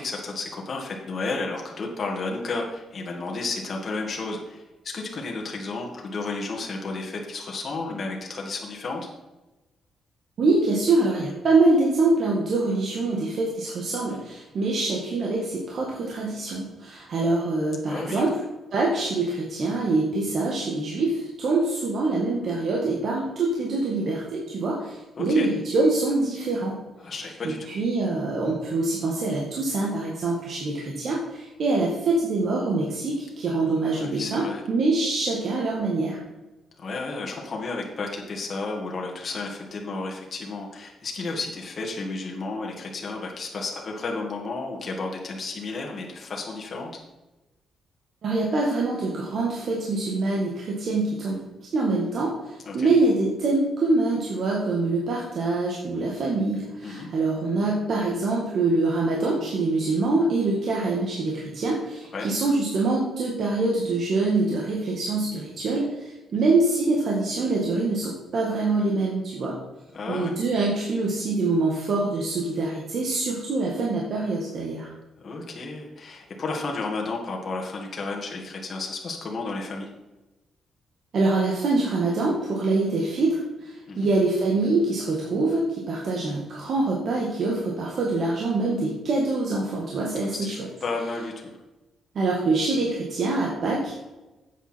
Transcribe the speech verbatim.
Certains de ses copains fêtent Noël alors que d'autres parlent de Hanouka, et il m'a demandé si c'était un peu la même chose. Est-ce que tu connais d'autres exemples où deux religions célèbrent des fêtes qui se ressemblent, mais avec des traditions différentes? Oui, bien sûr, alors il y a pas mal d'exemples hein, où deux religions ont des fêtes qui se ressemblent, mais chacune avec ses propres traditions. Alors, euh, par Ok. exemple, Pâques chez les chrétiens et Pessah chez les juifs tombent souvent à la même période et parlent toutes les deux de liberté, tu vois, Ok. mais les rituels sont différents. Ah, je savais pas Et du tout. puis, euh, on peut aussi penser à la Toussaint, par exemple, chez les chrétiens, et à la fête des morts au Mexique, qui rend hommage Ah aux oui, c'est défunts, vrai. mais chacun à leur manière. Ouais, ouais, je comprends mieux avec Pâques et Pessa, ou alors la Toussaint et la fête des morts, effectivement. Est-ce qu'il y a aussi des fêtes chez les musulmans et les chrétiens bah, qui se passent à peu près au même moment, ou qui abordent des thèmes similaires, mais de façon différente? Alors, il n'y a pas vraiment de grandes fêtes musulmanes et chrétiennes qui tombent pile en même temps, Ok. mais il y a des thèmes communs, tu vois, comme le partage ou la famille. Mhm. Alors, on a par exemple le ramadan chez les musulmans et le carême chez les chrétiens, qui Ouais. sont justement deux périodes de jeûne et de réflexion spirituelle, même si les traditions et la durée ne sont pas vraiment les mêmes, tu vois. Les Ah, deux incluent aussi des moments forts de solidarité, surtout à la fin de la période d'ailleurs. ok. Et pour la fin du ramadan, par rapport à la fin du carême chez les chrétiens, ça se passe comment dans les familles? Alors à la fin du ramadan, pour l'Aïd el-Fitr, il y a Mhm. les familles qui se retrouvent, qui partagent un grand repas et qui offrent parfois de l'argent, même des cadeaux aux enfants, tu vois, c'est Ah, assez c'est chouette. pas mal du tout. Alors que chez les chrétiens, à Pâques,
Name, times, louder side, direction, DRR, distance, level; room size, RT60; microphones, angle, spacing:
voice 1, 0.0-9.1 17.8-18.3 25.2-25.5 27.0-27.7 33.8-34.6 36.8-46.9 52.7-52.9 56.8-57.1 62.1-62.3 69.9-70.4 75.2-79.9 83.9-84.1 90.2-90.5 90.8-91.6, left 3 dB, 35° left, 0 dB, 1.9 m, -32 dB
voice 2, 10.4-18.4 18.7-26.8 27.4-36.2 48.2-51.4 51.7-69.6 70.1-74.9 81.1-90.6 92.2-94.0, right 3 dB, 50° right, -3 dB, 1.9 m, -25 dB
10.0 x 8.4 x 4.5 m, 1.1 s
cardioid pair, 155°, 0 cm